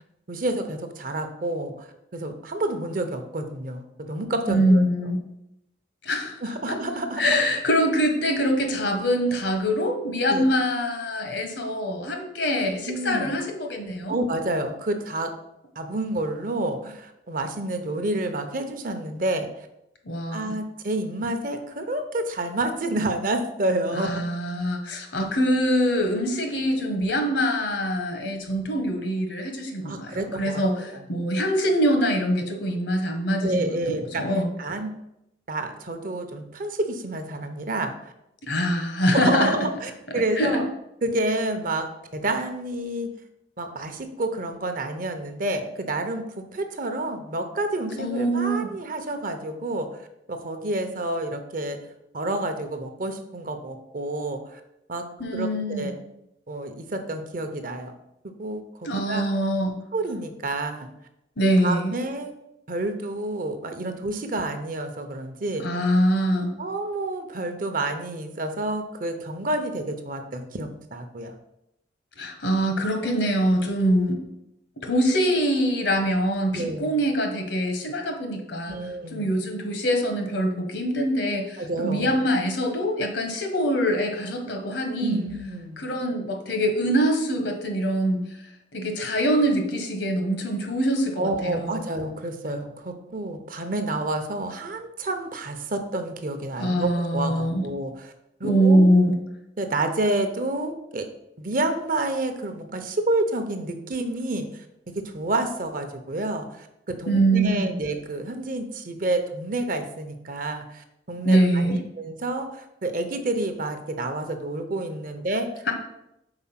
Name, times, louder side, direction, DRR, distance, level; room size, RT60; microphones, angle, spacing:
voice 1, 0.3-4.8 6.4-7.4 10.3-10.4 12.9-13.3 14.1-15.3 15.8-19.5 20.3-24.2 29.8-31.1 33.4-34.3 34.6-34.9 35.5-38.1 39.1-40.7 41.0-43.1 43.6-50.0 50.3-51.8 52.1-54.6 54.9-55.0 55.3-56.0 56.5-57.9 58.2-59.3 59.9-60.9 61.6-62.3 62.7-65.7 66.6-71.3 76.5-77.0 78.7-79.3 81.6-82.2 85.0-85.8 91.2-98.1 98.4-98.9 99.6-101.0 101.4-115.6, right 2 dB, 50° right, 7 dB, 0.7 m, -29 dB
voice 2, 4.5-5.2 6.0-6.4 7.2-14.2 20.0-20.5 23.9-34.5 38.4-39.6 40.4-40.6 48.0-48.8 55.2-55.9 58.8-59.7 61.4-62.0 65.6-66.6 72.2-74.2 74.8-78.8 79.1-85.2 85.8-88.3 88.7-91.8 96.6-97.7 98.4-99.2 107.1-107.8 111.2-111.8 115.7-115.8, equal, 75° left, 4 dB, 1.2 m, -24 dB
4.9 x 4.2 x 5.7 m, 0.83 s
head